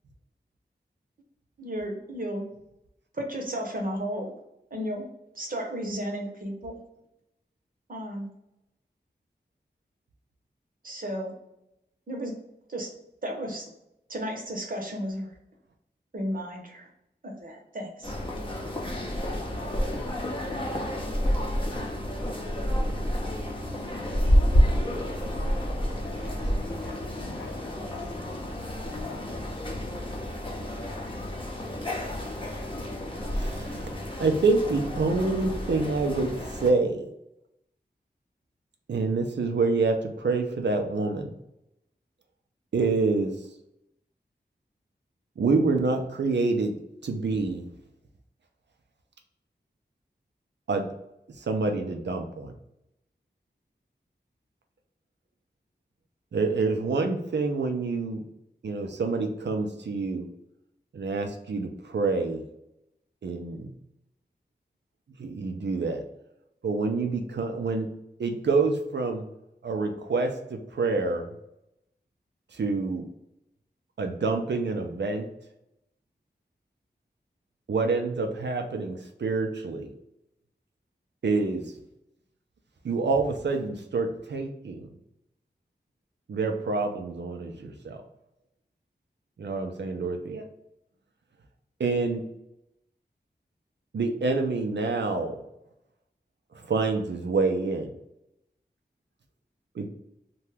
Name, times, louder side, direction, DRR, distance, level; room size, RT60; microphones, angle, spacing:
voice 1, 1.6-2.4 3.1-4.3 4.7-5.1 5.3-6.8 7.9-8.3 10.8-11.3 12.1-12.3 12.7-12.9 13.2-13.7 14.1-15.3 16.1-16.9 17.2-18.1, equal, 50° right, 0 dB, 0.8 m, -33 dB
sound 1, 18.0-36.7, equal, 30° left, 0.6 m, -29 dB
voice 2, 26.2-28.1 28.8-30.0, left 5 dB, 85° left, 7 dB, 0.4 m, -45 dB
voice 3, 33.3-33.9 34.2-37.1 38.9-41.3 42.7-43.4 45.4-46.8 47.0-47.7 50.7-50.9 51.3-52.5 56.3-58.2 58.6-60.3 60.9-62.4 63.2-63.7 65.2-66.0 66.6-67.9 68.2-69.2 69.6-71.3 72.5-73.1 74.0-75.3 77.7-79.9 81.2-81.7 82.8-84.9 86.3-88.0 89.4-90.5 91.8-92.2 93.9-95.4 96.5-97.9 99.7-99.9, right 3 dB, 80° right, 4 dB, 0.5 m, -27 dB
2.8 x 2.2 x 3.3 m, 0.85 s
wide cardioid pair, 55°, 18 cm